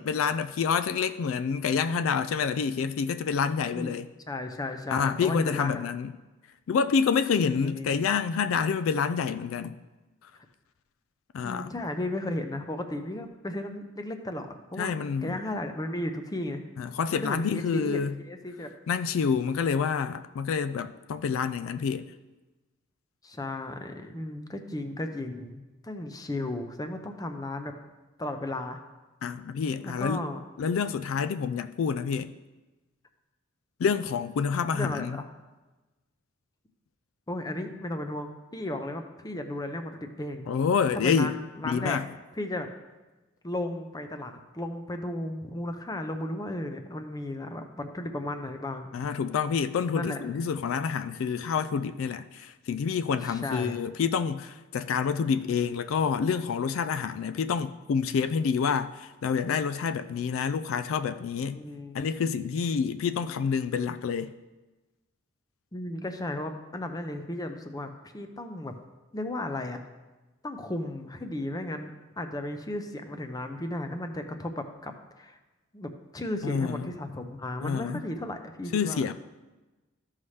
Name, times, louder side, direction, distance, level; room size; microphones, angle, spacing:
voice 1, 0.0-4.1 4.9-6.2 6.7-9.8 10.2-10.3 11.3-11.8 14.8-15.4 16.8-18.1 18.9-22.1 29.2-30.2 30.6-32.3 33.8-35.2 40.5-41.4 41.6-42.1 48.9-61.6 61.9-64.3 76.4-76.8 77.6-78.1 78.7-79.1, left 6 dB, 75° left, 0.3 m, -28 dB
voice 2, 4.3-5.8 7.3-8.0 11.4-15.0 15.2-16.7 17.1-18.7 23.2-27.8 28.2-28.8 29.8-30.4 34.7-35.3 37.3-40.5 40.9-42.0 42.3-42.7 43.4-48.9 49.9-50.2 53.3-53.8 61.5-62.0 65.7-68.7 69.1-69.8 70.4-75.4 75.7-79.0, left 1 dB, 20° left, 0.6 m, -35 dB
14.0 x 5.6 x 3.3 m
head